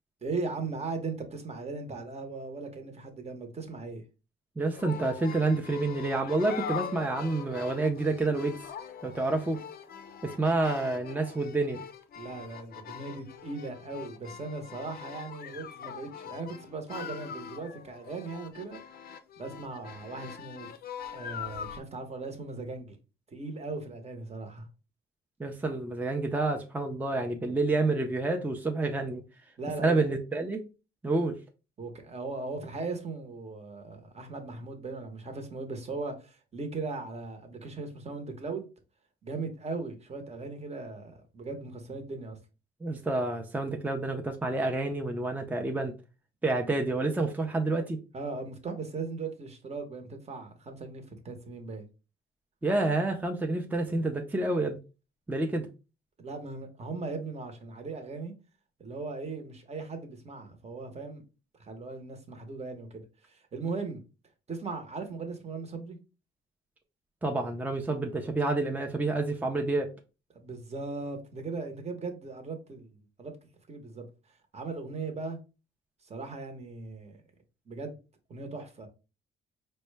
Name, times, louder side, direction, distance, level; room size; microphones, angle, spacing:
voice 1, 0.2-4.0 12.2-18.8 19.4-20.7 21.1-23.0 23.3-24.6 29.6-30.0 31.8-38.6 39.2-42.4 48.1-51.9 56.2-58.3 58.8-61.2 61.6-64.0 64.5-66.0 70.3-73.3 73.7-74.0 74.5-75.4 76.0-77.2 77.7-78.0 78.3-78.9, right 3 dB, 35° right, 0.9 m, -38 dB
voice 2, 4.6-8.6 9.0-9.6 10.2-11.8 25.4-29.2 29.8-30.6 31.0-31.4 42.8-46.0 46.4-48.0 52.6-54.8 55.3-55.7 67.2-69.9, right 2 dB, 10° right, 0.5 m, -28 dB
sound 1, 4.7-21.8, left 8 dB, 50° left, 0.5 m, -43 dB
4.2 x 2.2 x 3.3 m
cardioid pair, 90°, 20 cm